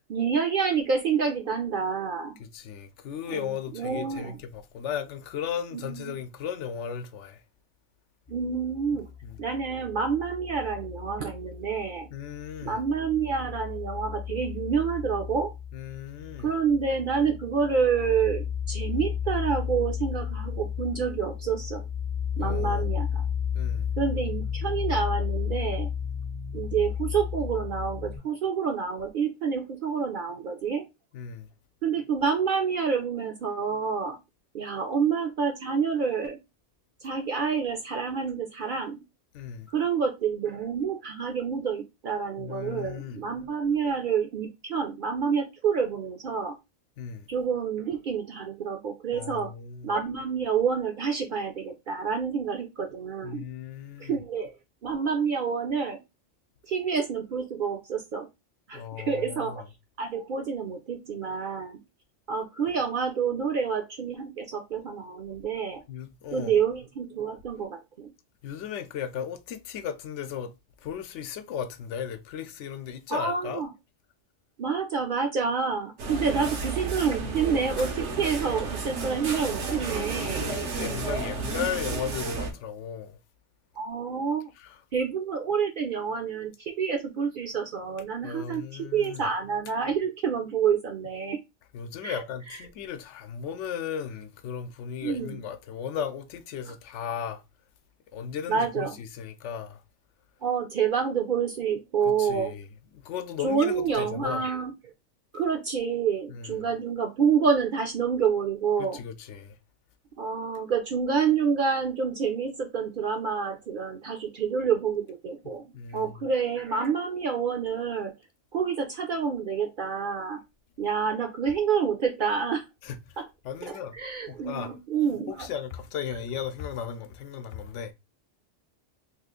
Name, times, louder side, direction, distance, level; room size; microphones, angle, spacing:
voice 1, 0.1-2.4 3.3-4.4 5.7-6.1 8.3-9.1 9.4-12.1 12.6-15.5 16.4-21.8 22.4-23.2 24.0-25.9 26.5-30.9 31.8-34.2 34.5-36.4 37.0-39.0 39.7-46.6 47.3-49.5 49.8-53.4 54.0-54.5 54.8-56.0 56.7-58.3 58.7-59.6 60.0-61.8 62.3-65.8 66.3-68.1 73.1-73.7 74.6-80.5 83.8-84.5 84.9-91.4 92.0-92.6 95.0-95.4 98.5-98.9 100.4-102.5 103.4-104.7 105.3-109.0 110.2-115.7 115.9-118.1 118.5-120.4 120.8-122.6 123.2-123.3 123.9-125.5, right 6 dB, 60° right, 0.6 m, -28 dB
voice 2, 2.4-7.4 9.2-9.4 12.1-12.8 15.7-16.5 22.4-22.9 23.5-23.9 31.1-31.5 39.3-39.7 42.4-43.2 47.0-47.3 49.1-49.9 53.2-54.2 58.7-59.6 65.9-66.6 68.4-70.5 70.8-73.6 76.3-76.5 77.2-77.3 80.2-83.2 84.6-84.8 88.2-89.3 91.7-97.4 98.1-99.8 102.1-102.7 102.9-104.4 106.3-106.5 108.8-109.5 115.7-116.2 122.8-123.0 123.4-123.9 124.3-124.7 125.3-127.9, left 8 dB, 80° left, 0.9 m, -36 dB
sound 1, 8.3-12.1 12.4-28.2, left 8 dB, 35° left, 0.5 m, -33 dB
sound 2, 76.0-82.5, right 4 dB, 85° right, 1.1 m, -32 dB
2.9 x 2.4 x 3.6 m
omnidirectional pair, 1.2 m